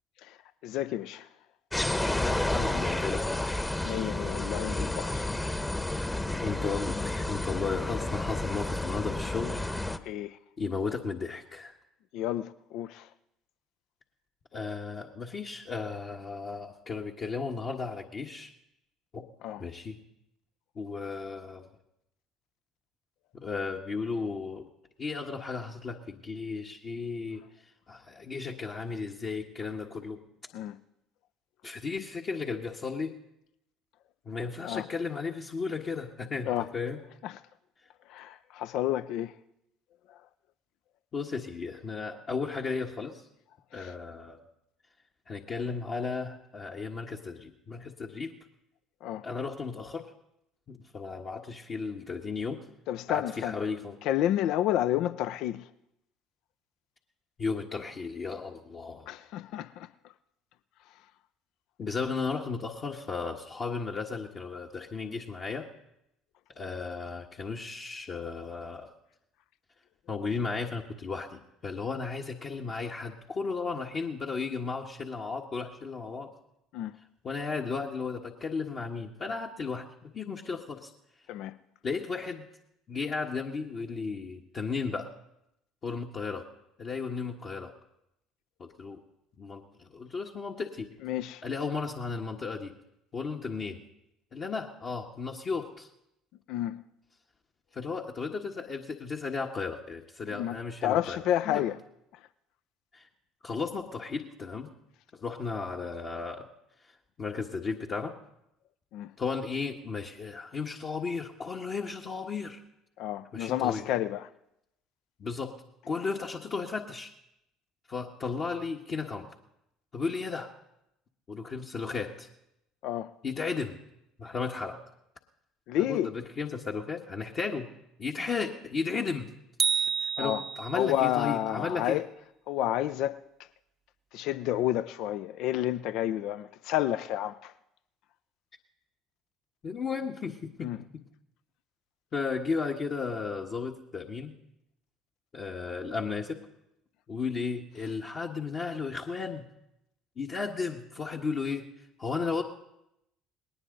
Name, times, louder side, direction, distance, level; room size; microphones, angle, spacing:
voice 1, 0.6-1.3 3.8-5.3 10.1-10.4 12.1-13.1 19.4-19.6 30.5-30.8 34.6-34.8 36.5-36.7 37.2-37.3 38.1-39.3 43.8-43.9 49.0-49.2 52.9-53.5 54.0-55.7 59.1-59.9 76.7-76.9 81.3-81.5 91.0-91.4 96.5-96.8 100.3-100.6 100.8-101.8 108.9-109.1 113.0-114.3 122.8-123.1 125.7-126.1 130.2-130.4 130.7-132.0 132.5-133.2 134.1-137.5 140.6-140.8, left 12 dB, 60° left, 0.5 m, -30 dB
sound 1, 1.7-10.0, left 2 dB, 15° left, 1.1 m, -31 dB
voice 2, 2.5-3.6 6.4-9.7 10.6-11.8 14.5-18.5 19.1-19.2 19.6-20.0 20.7-21.7 23.3-24.7 25.0-27.4 27.9-30.2 31.6-33.1 34.2-37.0 41.1-43.2 43.7-44.4 45.3-48.3 49.2-50.1 50.7-52.7 53.1-54.0 57.4-59.1 61.8-65.7 66.6-68.9 70.1-76.3 77.2-80.9 81.8-82.5 82.9-85.1 85.8-86.5 86.8-87.7 88.6-89.0 89.4-90.9 91.4-92.7 93.1-93.8 94.3-95.9 97.7-101.7 102.9-103.1 103.4-104.7 105.2-106.5 107.2-108.1 109.2-112.6 113.3-113.9 115.2-115.6 115.9-117.1 117.9-119.3 119.9-120.5 121.3-122.3 123.2-123.8 124.2-124.8 125.8-127.7 128.0-129.3 129.7-132.0 139.6-141.0 142.1-144.4 145.3-146.4 147.1-149.5 150.2-151.7 152.0-152.4, left 4 dB, 40° left, 1.5 m, -34 dB
sound 2, 129.6-131.0, right 6 dB, 35° right, 0.6 m, -29 dB
19.5 x 18.5 x 3.9 m
hypercardioid pair, 60°, 0 cm